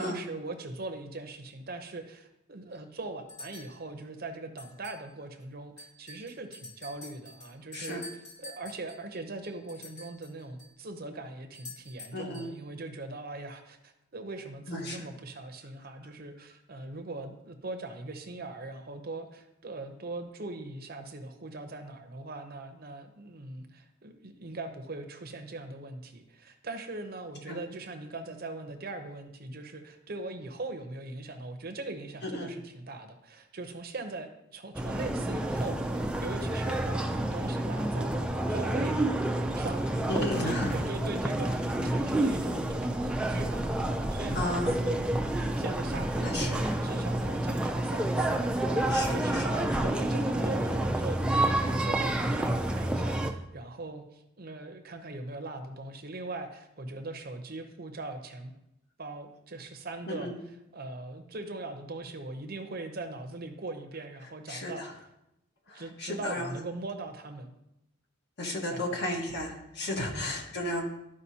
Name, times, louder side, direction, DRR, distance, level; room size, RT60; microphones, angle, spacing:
voice 1, 0.0-8.0 8.4-43.8 44.1-45.0 45.4-58.5 59.0-60.3 60.7-64.9 65.7-67.5 68.6-69.1 70.1-70.3, right 2 dB, 45° right, 7 dB, 0.7 m, -41 dB
sound 1, 2.7-2.8 3.3-3.8 4.6-5.1 5.4-5.5 5.8-10.7 11.5-12.6, left 2 dB, 35° left, 2.4 m, -48 dB
voice 2, 7.7-8.0 12.1-12.5 14.7-15.0 27.5-27.6 32.2-32.5 40.1-40.8 44.3-44.8 46.2-46.7 48.9-49.4 60.1-60.4 64.5-64.9 65.7-66.5 68.4-70.8, left 1 dB, 50° left, 0 dB, 1.4 m, -34 dB
sound 2, 34.7-53.3, right 1 dB, 5° right, 0.4 m, -29 dB
12.0 x 5.0 x 2.8 m, 0.85 s
head